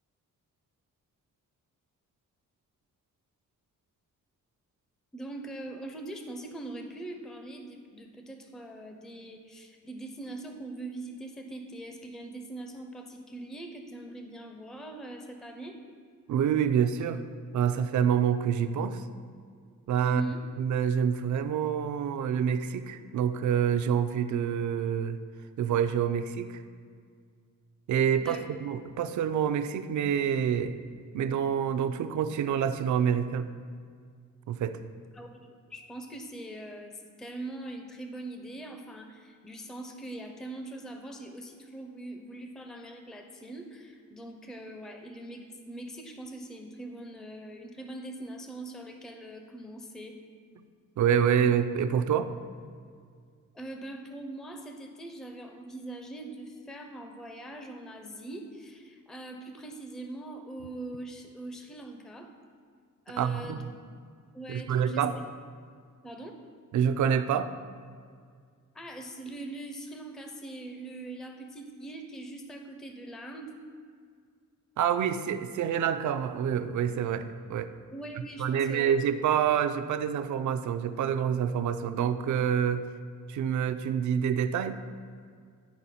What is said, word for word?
Donc euh, aujourd'hui, je pensais qu'on aurait pu parler de, de peut-être euh, des, des destinations qu'on veut visiter cet été. Est-ce qu'il y a une destination en particulier que tu aimerais bien voir euh, cette année? Oui, oui, bien sûr. Ben, ça fait un moment que j'y pense. Ben, Mhm. ben, j'aime vraiment le Mexique. Donc, euh, j'ai envie de, de voyager au Mexique. Et pas D'accord. seulement, pas seulement au Mexique, mais, mais dans, dans tout le continent latino-américain, en fait. Ah oui, je pense que c'est euh, c'est tellement une très bonne idée, enfin, du sens qu'il y a tellement de choses à voir. J'ai aussi toujours voulu, voulu faire l'Amérique latine. Donc, euh, ouais, et le Mex- Mexique, je pense que c'est une très bonne, euh, une très bonne destination sur laquelle euh, commencer. Oui, oui. Et pour toi? Euh, ben pour moi, cet été, j'avais envisagé de faire un voyage en Asie, euh, plus précisément au, Sh- au Sri Lanka. Ah, Euh, donc, je ouais, donc connais j'espère. pas. Pardon? Je connais pas. Ah, c'est le, le Sri Lanka, c'est le, la petite île qui est juste à côté de l'Inde. Ah oui, c'est Sri Lanka. Oui, oui, c'est vrai. Oui. Oui, oui, je J'en ai, pense. euh, mais j'ai pas, j'ai pas des informations. J'ai pas de grandes informations. Donc, euh, tu me, tu me dis des détails?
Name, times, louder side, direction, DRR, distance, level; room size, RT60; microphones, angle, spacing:
voice 1, 5.1-15.8 20.0-20.4 28.1-28.4 35.1-50.2 53.5-62.3 63.1-63.7 64.3-65.2 66.0-66.4 68.7-73.6 77.9-79.0, right 2 dB, ahead, 4 dB, 0.5 m, -42 dB
voice 2, 16.3-17.2 17.5-19.1 19.9-20.2 20.6-25.2 25.6-26.6 27.9-30.8 31.1-33.5 34.5-34.8 51.0-52.3 63.2-63.6 64.5-65.1 66.7-67.5 74.8-77.7 78.4-82.8 83.3-84.8, right 8 dB, 65° right, 10 dB, 0.5 m, -27 dB
10.5 x 4.6 x 4.2 m, 2.1 s
wide cardioid pair, 150°, 32 cm